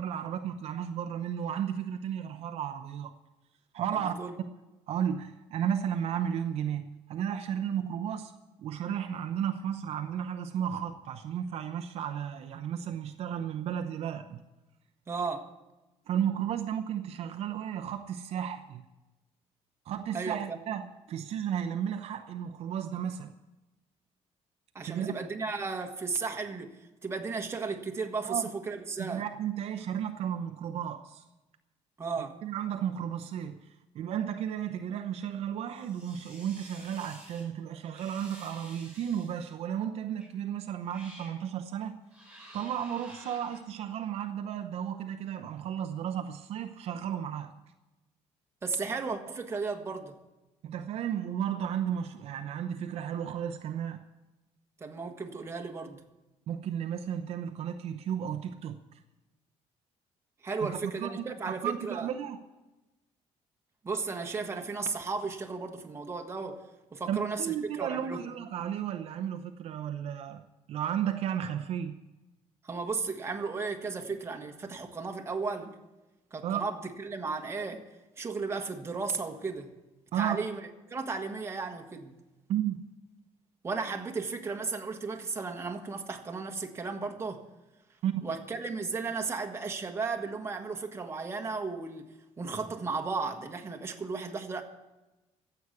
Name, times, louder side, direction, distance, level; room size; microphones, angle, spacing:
voice 1, 0.0-3.1 3.7-4.1 4.9-8.3 8.6-14.4 16.1-18.8 19.9-23.3 24.8-25.1 28.2-28.5 29.0-31.2 32.4-33.7 33.9-41.9 42.5-47.5 50.6-54.0 56.5-59.0 60.6-61.1 61.5-62.4 67.1-72.0 76.4-76.6 80.1-80.4 82.5-82.8 88.0-88.1, right 9 dB, 60° right, 0.8 m, -33 dB
voice 2, 3.9-4.4 15.1-15.5 20.1-20.6 24.7-29.2 32.0-32.4 48.6-50.2 54.8-56.0 60.4-62.1 63.8-66.6 66.9-68.2 72.6-75.8 76.3-77.8 78.2-79.7 80.1-82.1 83.6-87.4 88.2-92.1 92.4-94.6, right 4 dB, 20° right, 1.5 m, -35 dB
sound 1, 35.7-37.5 37.9-39.5 40.2-40.3 40.8-41.4 42.1-43.6, equal, 5° right, 6.4 m, -52 dB
14.5 x 8.0 x 8.4 m
cardioid pair, 145°, 12 cm